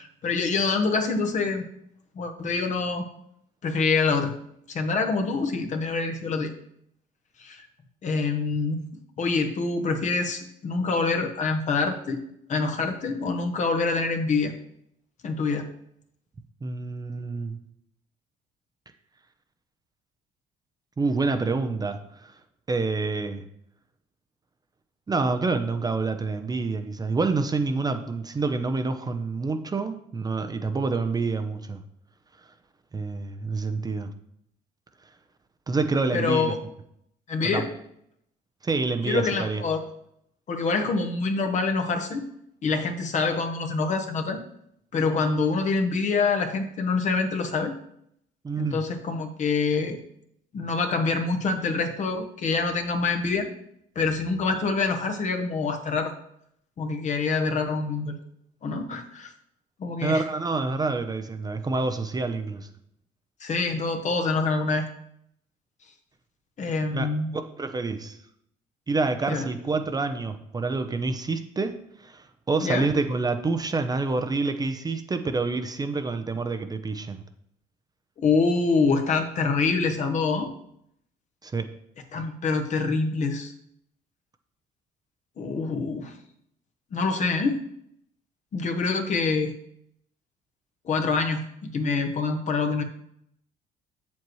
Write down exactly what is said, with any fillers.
Pero yo, yo dando casi, entonces, bueno, te digo, no preferiría la otra. Si andara como tú, sí, también habría sido la tuya. Eh, oye, ¿tú prefieres nunca volver a enfadarte, a enojarte, o nunca volver a tener envidia en tu vida? Mm, uh, buena pregunta. Eh, no, creo que nunca volví a tener envidia, quizás. Igual no soy ninguna. Siento que no me enojo mucho no- y tampoco tengo envidia mucho eh, en ese sentido. Entonces creo que la envidia. Pero, O ¿envidia? tam- Sí, la Yo envidia creo que es la sacaría. mejor, porque igual es como muy normal enojarse y la gente sabe cuando uno se enoja, se nota, pero cuando uno tiene envidia, la gente no necesariamente lo sabe, Mm, entonces como que no va a cambiar mucho ante el resto que ya no tengan más envidia, pero si nunca más te vuelve a enojar sería como hasta raro, como que quedaría de raro un índole, ¿o no? Como es que verdad, no, es verdad lo que está diciendo. Es como algo social incluso. sí, todo- todos se enojan alguna vez. Mira, Em, ¿vos qué preferís? ¿Ir a la Dímelo. cárcel cuatro años por algo que no hiciste o ¿Ya? salirte con la tuya en algo horrible que hiciste, pero vivir siempre con el temor de que te pillen? Uh, están terribles esas dos, ¿no? Sí. Están pero terribles. Uh, no lo sé, ¿eh? Yo creo que cuatro años y que me pongan por algo que no...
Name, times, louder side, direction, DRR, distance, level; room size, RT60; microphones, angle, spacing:
voice 1, 0.0-1.7 2.1-3.1 3.6-4.3 4.7-6.5 7.4-7.7 8.0-8.8 9.2-12.2 12.5-14.5 15.2-15.7 36.1-36.6 37.3-37.7 39.1-39.8 40.5-42.3 42.6-44.4 44.9-47.7 48.6-50.0 50.5-53.5 53.9-56.1 56.8-58.1 58.6-59.3 59.8-60.2 63.4-64.9 66.6-67.3 69.3-69.5 72.6-72.9 78.2-80.5 82.1-83.5 85.4-86.1 86.9-87.6 88.5-89.5 90.8-92.8, left 4 dB, 45° left, 5 dB, 1.1 m, -26 dB
voice 2, 16.6-17.6 21.0-22.3 22.7-23.5 25.1-31.8 32.9-34.1 35.7-36.5 37.5-37.6 38.6-39.6 48.4-48.8 60.0-62.7 66.9-67.1 67.3-68.2 68.9-71.7 72.0-77.2 81.4-81.7, right 3 dB, 25° right, 7 dB, 0.6 m, -27 dB
7.7 x 7.3 x 3.1 m, 0.73 s
cardioid pair, 110°, 17 cm